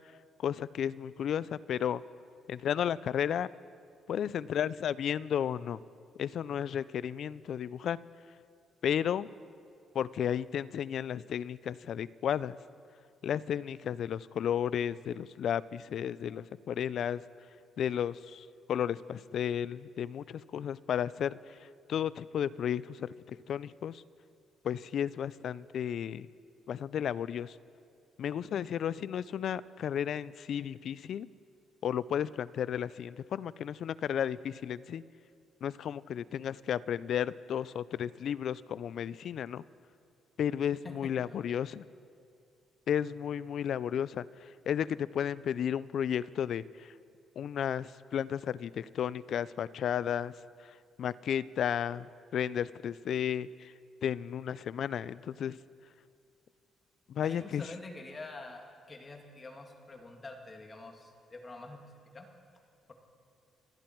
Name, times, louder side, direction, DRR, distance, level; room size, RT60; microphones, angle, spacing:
voice 1, 0.4-2.0 2.5-3.5 4.1-5.8 6.2-8.0 8.8-9.3 9.9-12.6 13.2-17.2 17.8-24.0 24.6-26.3 26.7-27.6 28.2-31.3 31.8-35.0 35.6-39.6 40.4-41.8 42.9-46.9 47.4-50.3 50.6-53.7 54.0-55.6 57.1-57.7, left 9 dB, 65° left, 19 dB, 0.4 m, -33 dB
voice 2, 40.8-41.7 57.2-61.8 62.1-62.3, left 2 dB, 30° left, 3 dB, 2.1 m, -46 dB
26.5 x 10.5 x 4.5 m, 2.4 s
cardioid pair, 90°, 0 cm